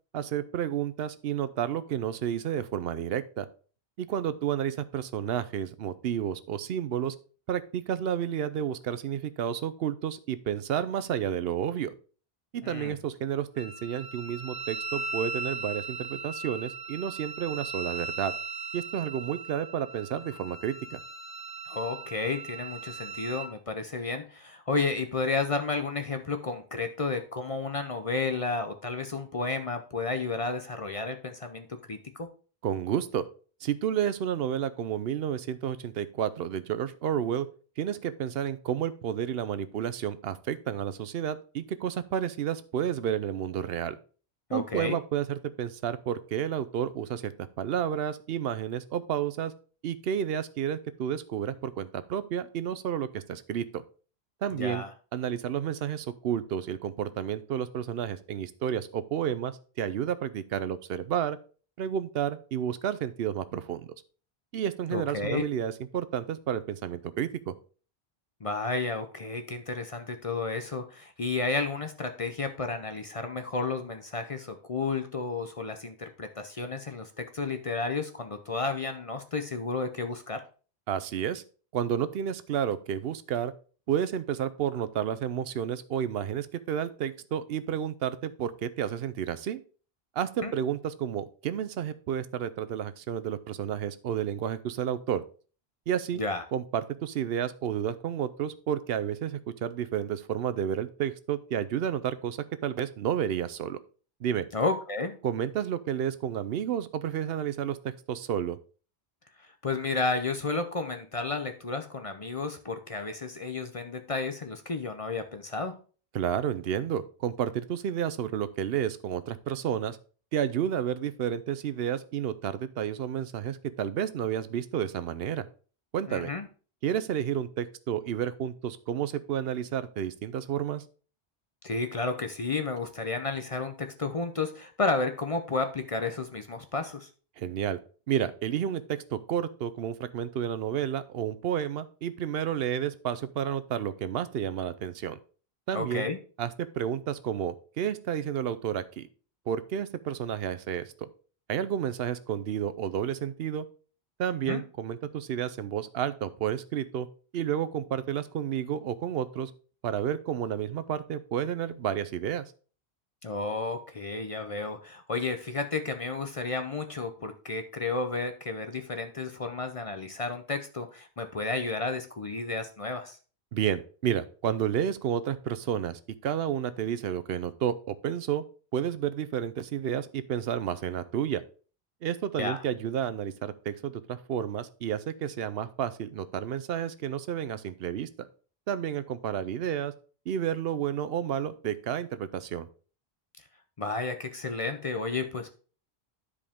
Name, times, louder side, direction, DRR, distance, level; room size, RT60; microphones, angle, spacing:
voice 1, 0.1-3.5 4.0-7.1 7.5-11.9 12.5-18.3 18.7-21.0 32.6-33.2 33.6-37.5 37.8-44.0 44.5-49.5 49.8-53.8 54.4-54.8 55.1-61.4 61.8-63.9 64.5-67.5 80.9-81.4 81.7-83.5 83.9-89.6 90.2-95.2 95.9-96.2 96.5-103.8 104.2-104.5 105.2-108.6 116.1-120.0 120.3-125.5 125.9-126.3 126.8-130.8 137.4-137.8 138.1-145.2 145.7-146.1 146.4-149.1 149.5-151.1 151.5-153.7 154.2-157.1 157.3-159.5 159.8-162.5 173.5-178.4 178.7-181.4 182.0-188.3 188.7-189.9 190.3-192.7, right 9 dB, 70° right, 14 dB, 0.8 m, -31 dB
voice 2, 12.6-12.9 21.7-32.3 44.5-45.0 54.5-54.9 64.9-65.4 68.4-80.4 90.4-90.5 96.1-96.4 104.5-105.2 109.6-115.8 126.1-126.5 131.6-137.1 145.7-146.2 154.5-154.6 163.2-173.2 182.4-182.6 193.8-195.5, left 3 dB, 40° left, 7 dB, 0.6 m, -32 dB
Wind instrument woodwind instrument, 13.6-23.5, right 4 dB, 25° right, 0.7 m, -38 dB
9.9 x 4.9 x 3.5 m, 0.39 s
omnidirectional pair, 1.1 m